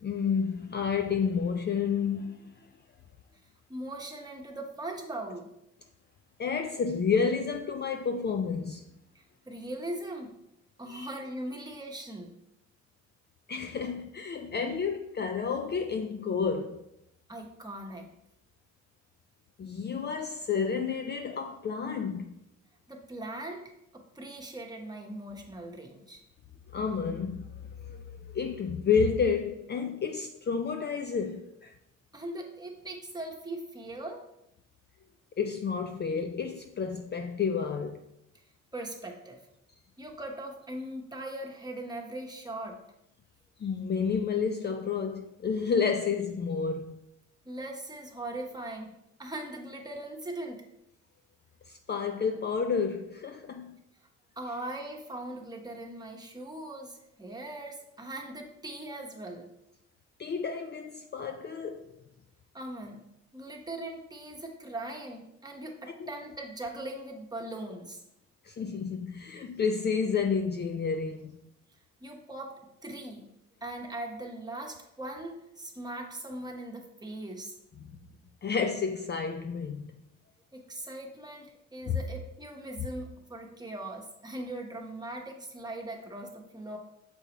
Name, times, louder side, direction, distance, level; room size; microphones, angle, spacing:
voice 1, 0.0-2.5 6.4-8.8 10.9-11.1 13.5-16.8 19.6-22.4 26.7-27.4 27.8-31.7 35.4-38.0 43.6-47.0 51.7-53.8 60.2-61.9 65.9-66.1 68.4-71.4 78.4-80.0 81.9-82.0, left 6 dB, 35° left, 0.5 m, -30 dB
voice 2, 3.7-5.5 9.1-10.3 10.8-12.3 17.3-18.1 22.9-26.2 32.1-34.3 38.7-39.4 40.0-42.8 47.4-48.9 49.2-50.6 54.4-59.5 62.5-63.0 63.3-68.0 72.0-73.3 73.6-77.6 80.5-86.8, right 1 dB, 15° right, 1.2 m, -40 dB
6.7 x 4.7 x 3.0 m
cardioid pair, 90°, 30 cm